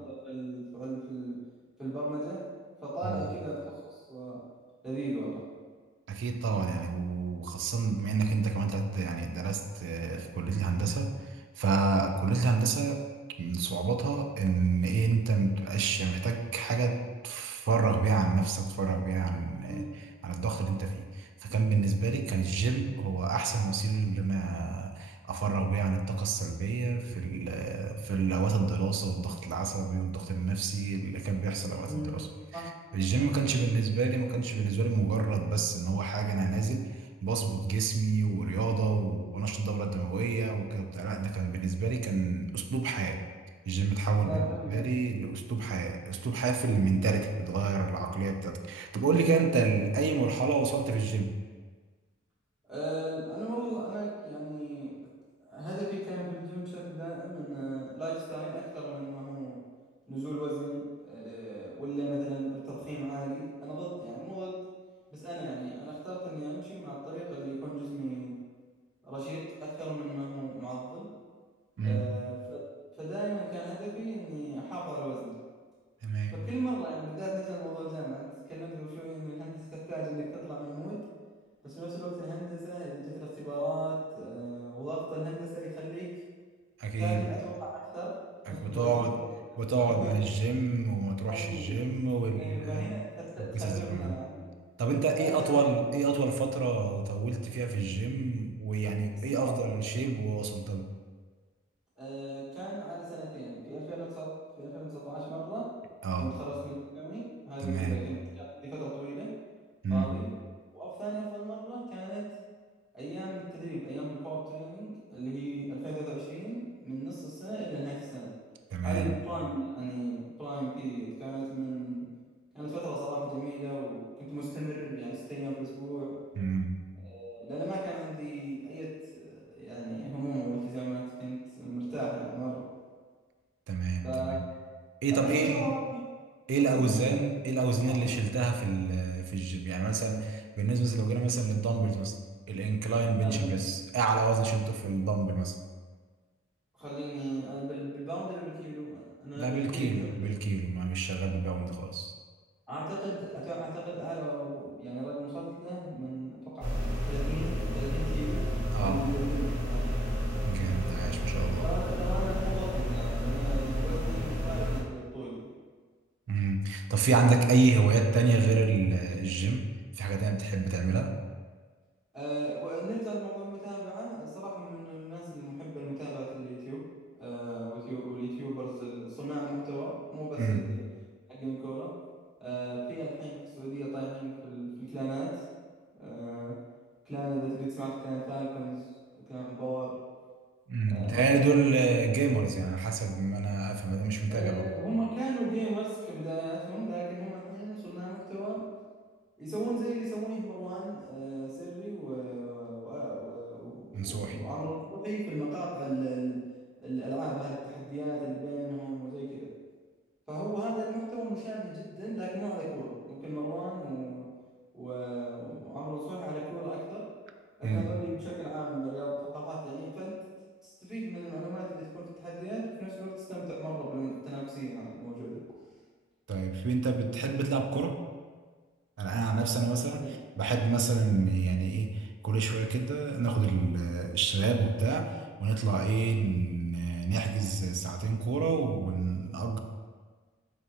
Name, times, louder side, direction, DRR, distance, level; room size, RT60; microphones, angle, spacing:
voice 1, 0.0-1.4 1.8-2.5 2.8-4.4 4.8-5.4 19.7-19.9 31.9-32.2 32.5-32.7 33.1-33.2 44.2-44.8 52.7-55.0 55.4-59.6 60.1-64.6 65.1-68.4 69.0-71.1 71.8-72.6 73.0-75.3 76.3-81.0 81.6-86.1 87.0-89.3 89.8-90.3 91.3-91.8 92.3-94.6 95.1-95.6 99.3-99.5 102.0-104.3 104.6-105.7 106.2-109.3 109.9-110.3 110.7-112.3 112.9-118.3 118.8-122.1 122.5-126.2 127.0-132.7 134.0-134.6 135.1-136.0 136.5-137.2 137.6-138.1 143.2-143.7 146.8-150.1 152.7-156.7 157.0-158.4 158.8-159.9 161.6-165.4 172.1-176.9 177.2-180.8 181.3-181.9 182.4-185.4 186.0-186.6 187.0-188.9 189.1-189.9 190.9-191.4 194.3-198.7 199.4-206.4 206.8-209.5 210.3-214.3 214.7-217.1 217.6-220.2 220.6-225.4 230.0-230.1, right 2 dB, 5° right, -12 dB, 1.1 m, -37 dB
voice 2, 6.1-13.0 13.4-32.3 32.5-43.2 43.7-51.3 71.8-72.0 76.0-76.4 86.8-87.3 88.5-89.2 89.6-92.9 93.4-94.1 94.8-100.9 106.0-106.3 107.6-108.0 109.8-110.2 118.7-119.1 126.4-126.8 133.7-134.4 135.0-135.6 136.5-142.2 142.5-145.6 149.4-152.1 158.7-159.0 160.4-161.7 166.3-171.2 180.4-180.7 190.7-194.6 203.9-204.4 217.6-217.9 226.3-228.0 229.0-239.6, right 4 dB, 65° right, 6 dB, 0.3 m, -29 dB
sound 1, 156.6-164.8, equal, 45° right, 0.8 m, -31 dB
4.9 x 2.3 x 2.8 m, 1.5 s
head